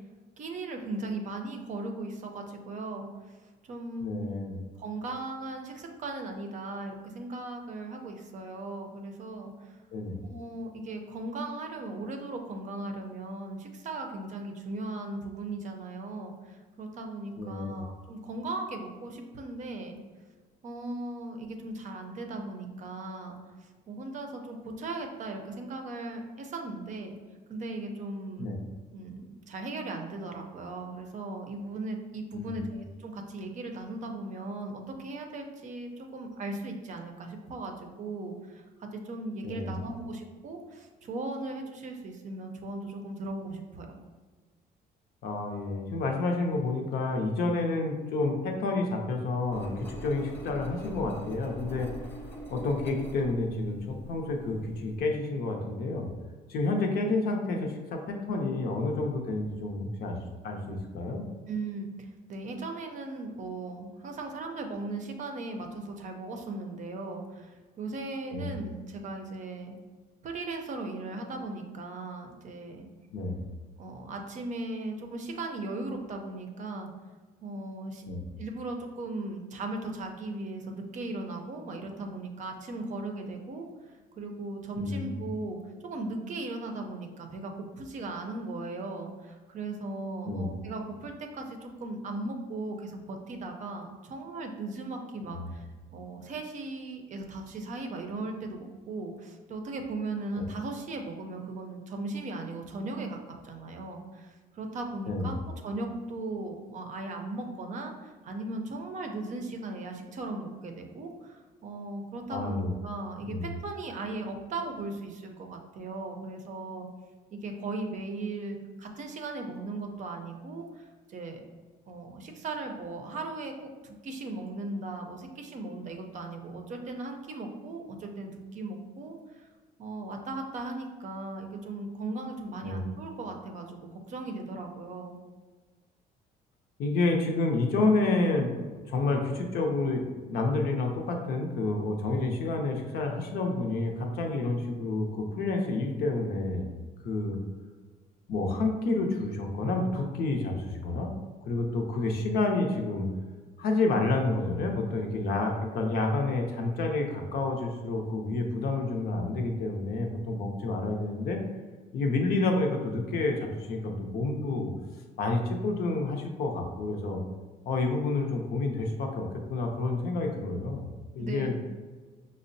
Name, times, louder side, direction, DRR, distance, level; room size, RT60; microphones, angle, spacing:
voice 1, 0.4-3.4 3.7-4.3 4.8-9.8 10.3-20.0 20.6-27.2 27.5-28.6 28.9-44.0 61.5-69.8 70.2-72.9 73.8-76.9 77.4-78.1 78.4-83.7 84.2-85.6 85.8-95.7 95.9-103.2 103.4-105.3 105.6-116.9 117.3-121.4 121.9-123.5 123.8-129.5 129.8-133.8 134.1-135.2 171.2-171.6, right 2 dB, 45° right, 3 dB, 0.5 m, -38 dB
voice 2, 4.0-4.5 9.9-10.2 17.4-17.8 28.4-28.6 32.3-32.7 39.4-39.8 45.2-51.9 52.5-56.1 56.5-60.2 60.4-61.3 68.3-68.5 73.1-73.4 78.1-78.2 84.8-85.2 90.3-90.5 95.3-95.5 100.4-100.5 105.1-105.4 112.3-112.7 113.2-113.5 132.6-132.8 136.8-140.0 140.3-146.7 147.0-147.4 148.3-151.1 151.5-153.1 153.6-161.4 161.9-164.7 165.2-167.2 167.7-170.9 171.1-171.6, left 2 dB, 65° left, 2 dB, 0.6 m, -29 dB
Engine, 49.5-55.0, right 1 dB, 15° left, 0.5 m, -43 dB
5.2 x 2.0 x 2.6 m, 1.3 s
cardioid pair, 110°, 17 cm